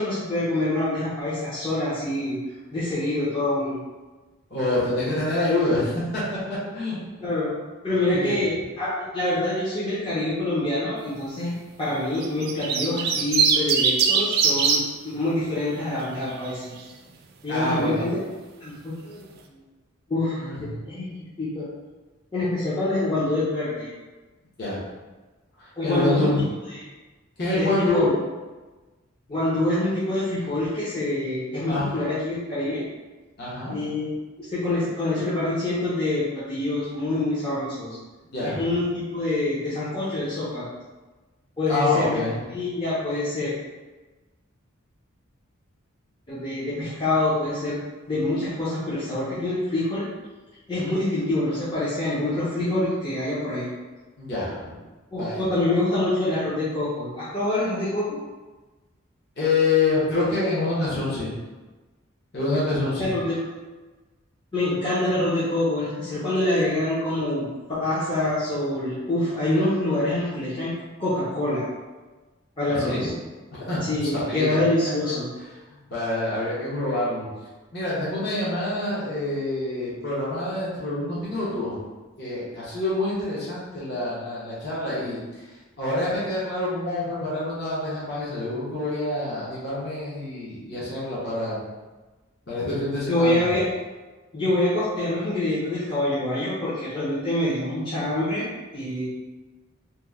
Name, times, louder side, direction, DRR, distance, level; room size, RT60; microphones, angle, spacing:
voice 1, 0.0-2.4 2.7-3.8 7.2-7.5 7.8-16.8 17.4-18.2 18.6-19.2 19.5-19.6 20.1-21.1 21.4-21.7 22.3-23.9 25.8-26.3 27.5-28.1 29.3-32.8 33.7-34.1 34.4-38.0 38.4-40.7 41.6-42.2 42.5-43.5 46.3-47.8 48.1-50.1 50.7-53.7 55.1-58.2 63.0-63.4 64.5-70.7 71.0-71.6 72.6-73.1 73.8-75.3 93.1-93.6 94.3-98.5 98.7-99.0, left 1 dB, 25° left, -11 dB, 0.6 m, -26 dB
voice 2, 4.5-6.2 6.7-7.0 8.1-8.4 17.5-18.0 20.4-20.6 24.6-24.8 25.6-26.5 27.4-28.1 31.7-31.9 33.4-33.7 38.3-38.6 41.7-42.5 46.3-46.4 54.2-54.8 55.1-55.4 59.4-61.3 62.3-63.1 72.7-73.1 73.5-74.6 75.9-77.3 77.7-81.8 82.2-85.2 85.8-91.6 92.5-93.5, left 2 dB, 50° left, -8 dB, 0.9 m, -26 dB
sound 1, 12.2-14.8 16.0-16.5, right 6 dB, 50° right, 0.3 m, -21 dB
2.9 x 2.2 x 3.5 m, 1.2 s
head